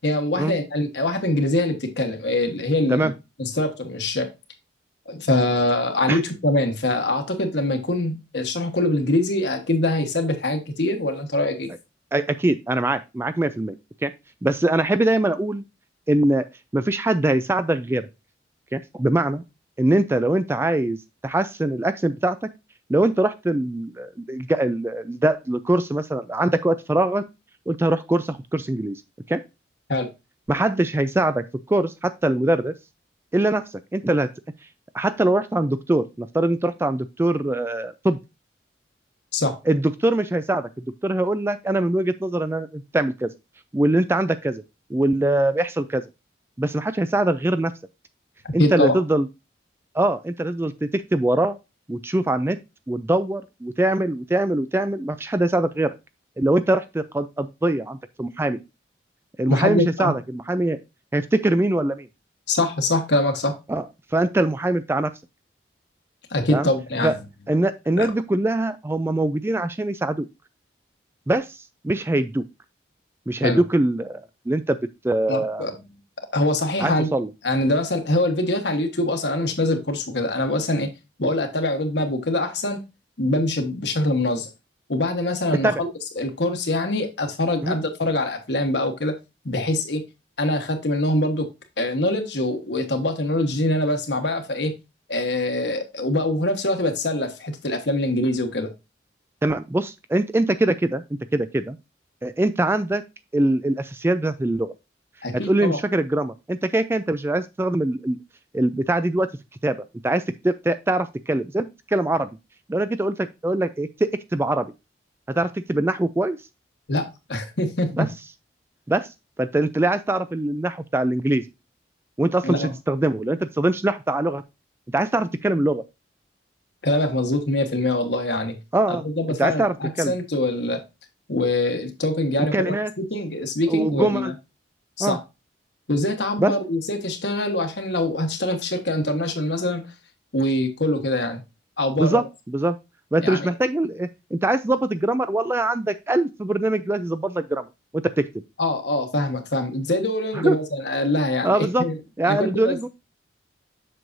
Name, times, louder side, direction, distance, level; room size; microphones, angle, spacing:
voice 1, 0.0-3.1 3.4-4.3 5.1-11.7 29.9-30.1 39.3-39.6 48.6-49.0 59.5-60.1 62.5-63.6 66.3-67.1 68.0-68.1 73.4-73.6 75.3-75.7 76.3-77.1 77.4-80.9 81.2-82.8 83.2-84.5 84.9-85.9 86.2-89.2 89.4-90.0 90.4-91.5 91.8-94.7 95.1-98.7 105.2-105.8 116.9-118.1 122.4-122.7 126.8-128.5 128.9-130.8 131.3-134.3 135.0-135.2 135.9-139.8 140.3-141.4 141.8-142.2 143.2-143.5 148.6-151.9 152.2-152.9, left 1 dB, 70° left, 1.3 m, -23 dB
voice 2, 12.1-13.8 14.0-14.1 14.4-15.6 16.1-16.4 16.7-18.1 18.7-19.4 19.8-22.4 22.9-27.2 27.7-29.0 29.3-29.4 30.5-32.7 33.3-34.3 34.9-38.2 39.7-43.3 43.7-44.6 44.9-46.0 46.6-47.7 48.5-49.3 49.9-51.6 51.9-52.6 52.9-55.9 56.4-58.6 59.4-60.8 61.1-62.1 63.7-63.8 64.1-65.1 66.5-66.7 67.0-67.2 67.5-70.3 71.3-71.6 71.8-72.4 73.3-74.2 74.5-74.8 75.0-75.6 76.8-77.3 85.6-85.8 87.6-87.8 99.4-101.0 101.3-101.8 102.2-103.0 103.3-104.7 105.3-108.2 108.5-109.3 109.6-112.3 112.7-114.7 115.3-116.4 118.0-118.1 118.9-119.1 119.4-121.4 122.2-124.4 124.9-125.8 128.7-129.1 129.4-130.2 132.5-132.9 133.7-134.3 135.0-135.2 136.4-136.5 142.0-142.8 143.1-147.7 147.9-148.2 150.3-150.6 151.4-151.9 152.2-152.9, right 1 dB, 15° right, 0.3 m, -22 dB
7.6 x 6.3 x 2.6 m
head